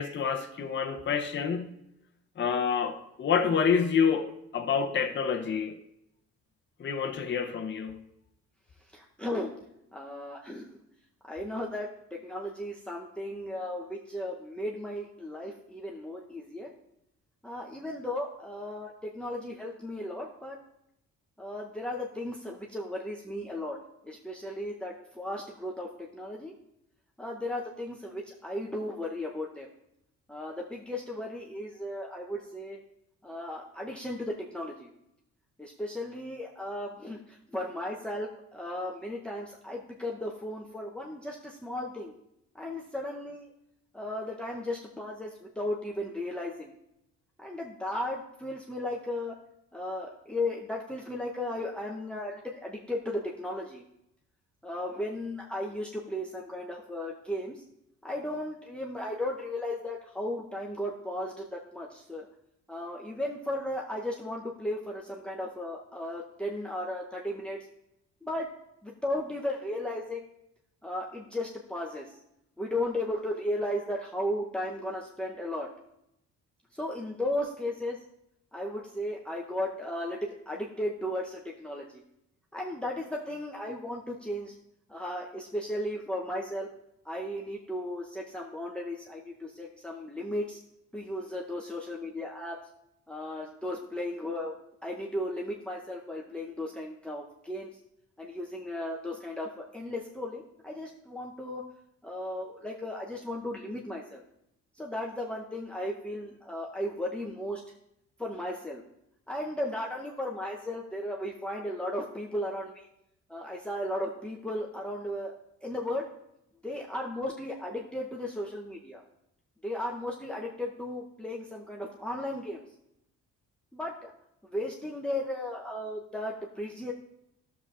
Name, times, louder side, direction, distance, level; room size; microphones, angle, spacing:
voice 1, 0.0-1.7 2.4-5.8 6.8-8.0, left 6 dB, 40° left, 0.7 m, -28 dB
voice 2, 8.9-9.6 9.9-10.7 11.2-16.7 17.4-20.6 21.4-23.8 24.0-26.5 27.2-29.7 30.3-32.8 33.2-34.9 35.6-42.1 42.5-43.5 43.9-46.7 47.4-49.4 49.7-53.8 54.6-57.6 58.0-62.2 62.7-67.6 68.2-68.5 68.8-70.2 70.8-72.2 72.6-75.7 76.7-78.0 78.5-82.0 82.5-84.6 84.9-86.7 87.0-90.6 90.9-92.6 93.1-94.5 94.8-97.7 98.2-101.6 102.0-104.2 104.7-107.6 108.2-108.8 109.3-112.9 113.3-115.3 115.6-116.1 116.6-119.0 119.6-122.6 123.7-124.1 124.5-126.9, left 1 dB, 5° left, 0.7 m, -35 dB
11.0 x 6.9 x 2.4 m
cardioid pair, 90°, 30 cm